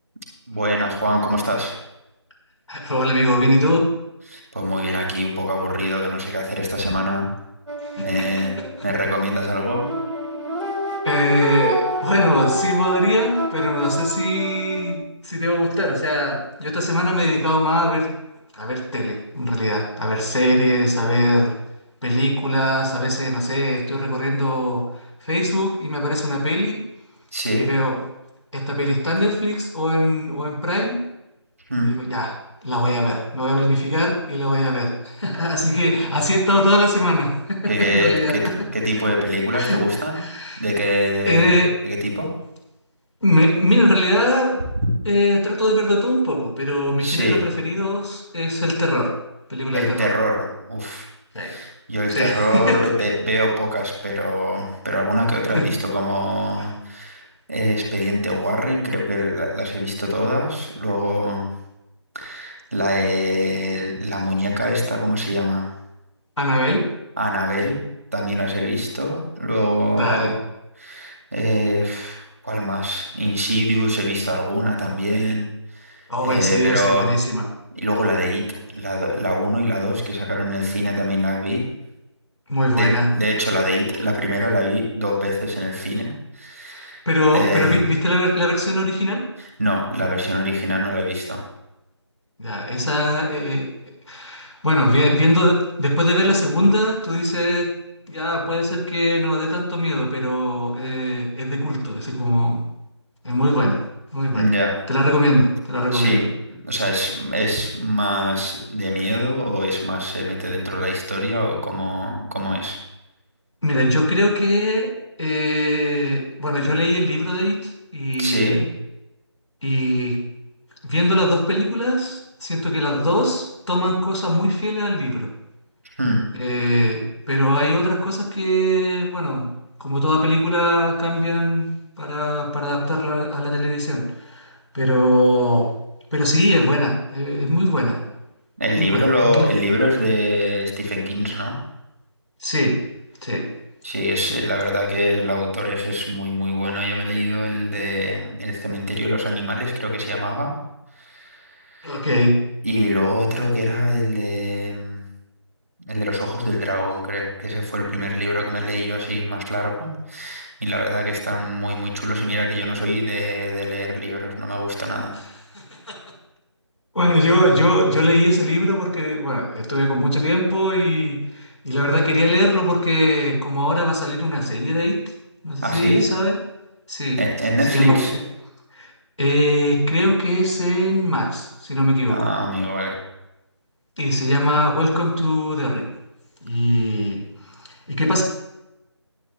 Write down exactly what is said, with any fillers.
Buenas, Juan, ¿cómo estás? Hola amigo, ¿bien y tú? Pues muy bien, aquí un poco aburrido, que no sé qué hacer esta semana. ¿Me, me recomiendas algo? Eh, bueno, sí podría, pero no sé si, si te va a gustar. O sea, yo esta semana me he dedicado más a ver, a ver tele, en realidad. A ver series, a ver películas. A veces, no sé, estoy recorriendo Facebook y me aparece una peli y Sí. veo, esta peli está en Netflix o en, o en Prime. Y digo, Mm. ya, la voy a ver, la voy a planificar y la voy a ver. Así que así he estado toda la semana, ¿Qué, en qué- realidad. qué- qué tipo de películas te gustan? ¿De qué, de qué Eh, tipo? Me- mira, en realidad eh, trato de ver de todo un poco, pero mi género Sí, preferido es el terror, película de el terror. terror. Uf, yo el Sí, terror sí. ve- veo pocas, pero, pero alguna que otra he visto, como eh, Expediente Warren, creo que la- las he visto todas. Luego la, de- la muñeca esta, ¿cómo se llama? Anabel, Annabelle, también las he visto. Luego, dale. eh, ¿cuál más? Insidious, he visto alguna también. Oh, Eh, Insidious es pero, buenísima. y luego la de It, la, la uno y la dos que sacaron en el cine también la vi. Muy De, buena. de hecho, la de It, la primera la vi dos veces en el cine. Pero, pero ¿vi- Eh, ¿viste la, ver- la versión original? no, la versión original no la he visto. Ya, esa... eh, eh, bueno, vi- viendo, después de ver la segunda, tú dices, ya puede ser que no dé tanto miedo, pero eh, es de culto, es como... Es muy buena, muy buena. Ya, Te la recomiendo, te la recomiendo. sí. O sea, ¿es, es más de miedo o es más se mete dentro de la historia o cómo, cómo es? Mira, yo creo que, eh, bueno, yo leí el libro de It Sí. y, y viendo las dos películas, siento que las dos toman cosas muy fieles al libro. Mm. Eh, pero hay otras cosas que, bueno, como toda película cambian para, para adaptarla a la televisión. Pero, pero sí, es buena, eh, es muy buena, El muy libro, buena, lo, muy el buena. libro es de Stephen King, ¿no? Sí, sí. Sí, es, la verdad que el autor es, es muy, muy bueno. Yo me he leído el de El cementerio de los animales, creo que se llamaba. Ok. Y luego otro que era el de, el de los ojos del dragón, creo, que ese fue el primer libro que me leí yo así más largo. Y la verdad que están muy, muy chulos. Y mira que yo no soy de, de leer libros, no me gusta nada. Bueno, yo, yo, yo leí ese libro porque, bueno, estuve con mucho tiempo y, y la verdad quería leerlo porque como ahora va a salir una serie de It, no sé ¿Ah, si sí? sabes, ¿En, sí, en se llama, Netflix? eh, creo que es en Max, si no me Ah, equivoco, amigo, vale. y se llama Welcome to Derry. ¿Y, ¿y qué pasa?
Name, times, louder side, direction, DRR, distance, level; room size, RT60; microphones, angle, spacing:
voice 1, 0.5-1.8 4.3-7.3 8.0-8.5 8.8-9.9 27.3-27.7 31.7-31.9 37.7-38.4 38.7-40.3 40.6-41.5 41.8-42.3 47.0-47.4 49.7-51.0 51.4-61.5 62.1-65.7 67.2-67.8 68.1-70.3 70.8-76.0 76.2-77.1 77.7-81.6 82.7-87.0 87.3-87.8 89.4-91.4 104.3-104.8 105.9-106.2 106.5-112.8 118.2-118.6 126.0-126.2 138.6-141.6 143.8-150.5 151.0-152.0 152.6-155.0 155.8-165.1 175.6-176.0 177.2-178.1 182.1-183.0, equal, 30° right, 0 dB, 2.1 m, -23 dB
voice 2, 2.7-3.9 8.0-8.1 11.0-18.1 18.5-21.5 22.0-24.8 25.2-26.8 27.6-28.0 28.5-31.0 31.8-32.3 32.6-38.5 39.5-39.8 40.2-40.6 41.3-41.7 43.2-44.6 45.0-49.1 49.5-50.1 51.3-51.6 52.1-52.8 55.5-55.6 66.4-66.9 69.9-70.3 76.1-77.5 82.5-83.1 86.7-89.2 92.4-93.7 94.1-97.7 98.1-102.6 103.2-103.8 104.1-104.5 104.9-106.3 113.6-114.9 115.2-118.6 119.6-120.2 120.8-125.3 126.3-129.5 129.8-131.7 132.0-135.7 136.1-138.0 138.8-139.5 142.4-142.8 143.2-143.5 144.3-144.4 151.8-152.4 165.5-166.0 166.9-175.0 175.4-176.3 176.9-177.2 177.7-178.0 178.8-178.9 179.2-182.3 184.0-185.9 186.4-187.2 187.9-188.2, equal, 90° left, 1 dB, 4.9 m, -20 dB
sound 1, 7.7-15.0, equal, 85° right, 2.4 m, -27 dB
21.0 x 9.6 x 2.4 m, 0.91 s
figure-of-eight pair, 180°, 15 cm